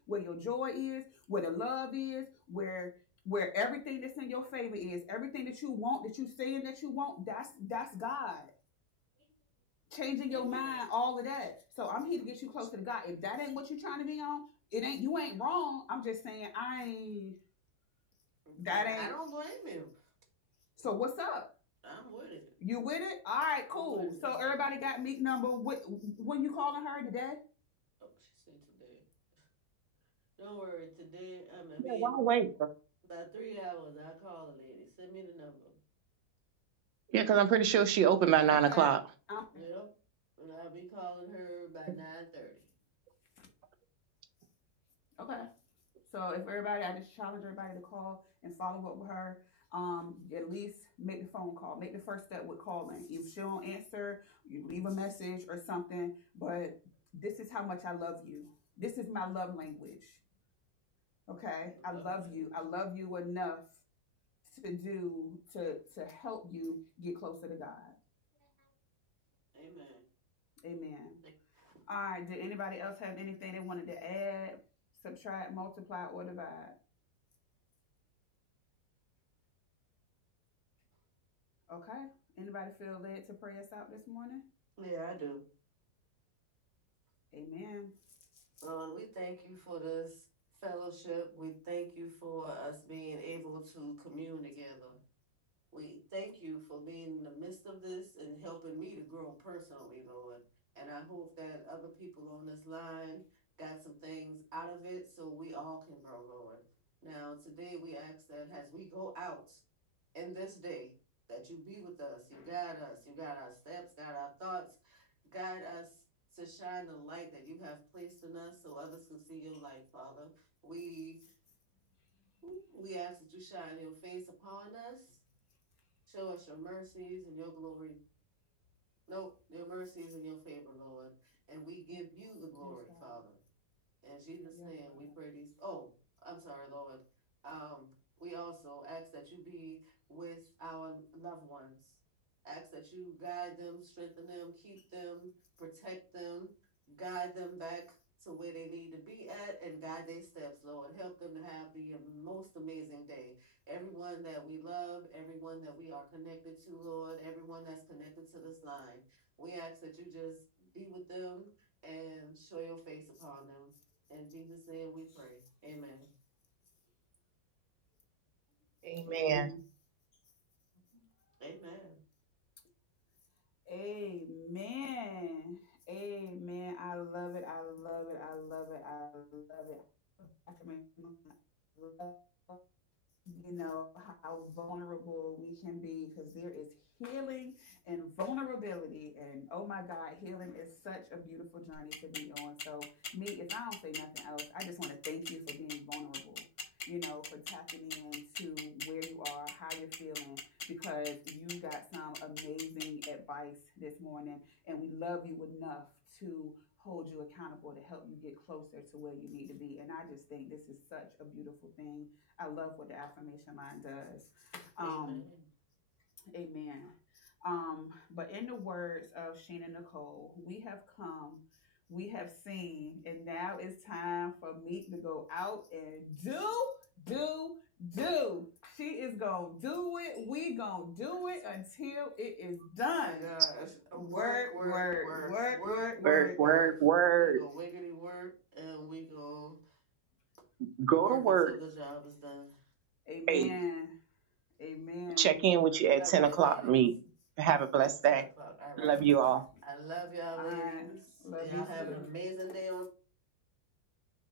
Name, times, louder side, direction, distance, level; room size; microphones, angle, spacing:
voice 1, 0.1-3.0 3.2-8.5 9.9-17.3 18.6-19.1 20.8-21.5 22.6-27.4 38.5-38.9 39.3-39.7 43.4-43.5 45.2-45.5 46.1-49.4 49.7-50.7 51.0-56.8 57.1-58.5 58.8-60.2 61.3-63.6 64.6-67.9 70.6-71.2 71.9-74.6 75.0-76.7 81.7-82.1 82.4-84.4 87.3-87.9 88.6-88.7 112.3-112.5 132.6-133.2 134.5-135.0 169.1-169.6 173.7-179.8 180.2-180.3 180.6-181.3 181.8-182.2 182.5-182.6 183.3-186.7 187.0-192.9 193.1-196.4 196.9-200.4 200.7-204.4 204.6-206.5 206.8-210.6 210.9-212.0 212.4-215.3 216.3-221.4 221.9-233.3 234.0-236.4 243.1-244.0 244.6-245.4 249.2-249.4 250.4-250.9 251.2-252.0, left 5 dB, 55° left, 1.4 m, -40 dB
voice 2, 10.3-10.8 18.5-19.9 21.8-22.5 23.7-24.2 28.0-29.0 30.4-32.2 33.1-35.7 39.5-39.9 40.4-42.6 61.6-62.4 68.6-68.7 69.5-70.0 71.2-71.7 84.8-85.4 88.6-90.3 90.6-95.0 95.7-100.4 100.8-103.2 103.6-106.6 107.0-109.6 110.1-110.9 111.3-115.9 116.3-120.3 120.6-121.2 122.4-125.1 126.1-128.0 129.1-131.1 131.5-133.4 134.0-135.9 136.2-137.0 137.4-137.9 138.2-141.8 142.4-145.3 145.6-146.5 146.9-148.0 148.2-159.0 159.4-161.5 161.8-163.7 164.1-166.1 170.9-171.0 171.4-172.0 214.8-215.5 233.0-239.8 240.9-242.6 246.0-246.8 247.8-249.0 249.6-251.0 251.4-252.9, right 3 dB, 40° right, 1.8 m, -45 dB
voice 3, 31.8-32.5 37.1-39.0 168.8-169.6 236.0-237.4 240.8-241.5 243.3-243.5 245.2-246.9 247.4-248.2 248.8-249.4, right 9 dB, 85° right, 1.5 m, -26 dB
sound 1, 191.7-203.1, left 5 dB, 75° left, 1.8 m, -40 dB
6.6 x 3.9 x 3.8 m
omnidirectional pair, 2.0 m